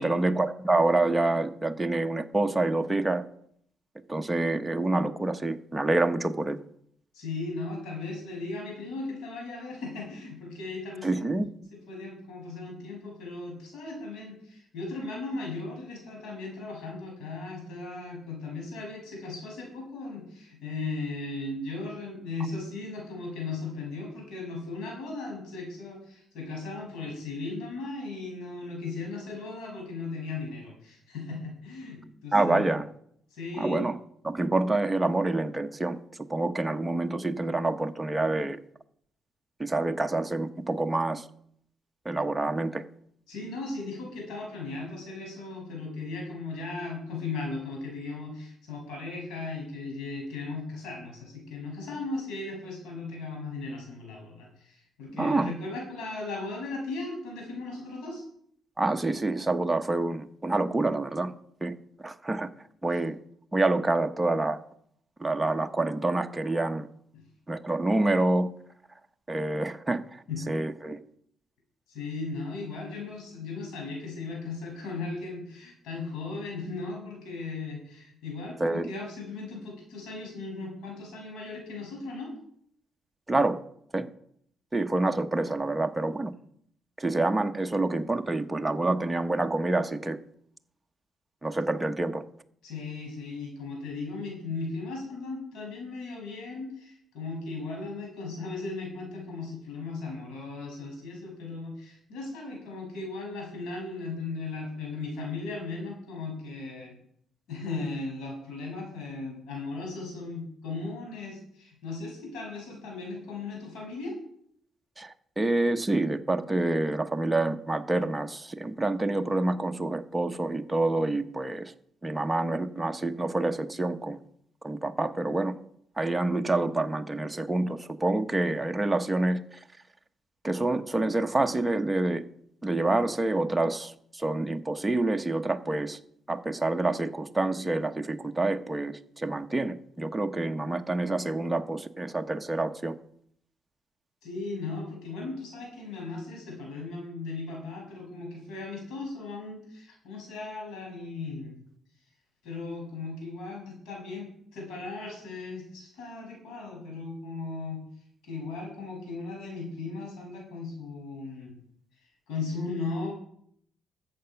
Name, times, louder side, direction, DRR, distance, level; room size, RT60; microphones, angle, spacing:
voice 1, 0.0-3.2 4.1-6.6 11.0-11.5 32.3-32.9 33.6-34.0 34.2-36.0 36.3-38.6 39.6-41.2 42.0-42.8 55.2-55.5 58.8-61.3 61.6-61.7 62.0-62.5 62.8-63.2 63.5-64.6 65.2-66.9 67.5-68.5 69.3-71.0 78.6-78.9 83.3-83.6 83.9-84.1 84.7-86.3 87.0-90.2 91.4-92.2 115.0-121.7 122.0-124.2 124.6-125.5 126.0-129.6 130.4-132.2 132.6-136.0 136.3-143.0, right 2 dB, 15° right, 6 dB, 0.9 m, -27 dB
voice 2, 7.1-32.7 33.3-33.9 43.3-58.2 62.9-63.0 67.1-67.2 70.3-70.4 71.9-82.3 92.6-106.9 107.5-114.2 144.2-151.5 152.4-157.8 158.2-161.5 162.3-163.1, left 3 dB, 90° left, 0 dB, 6.1 m, -37 dB
13.5 x 7.8 x 5.8 m, 0.68 s
cardioid pair, 90°, 0 cm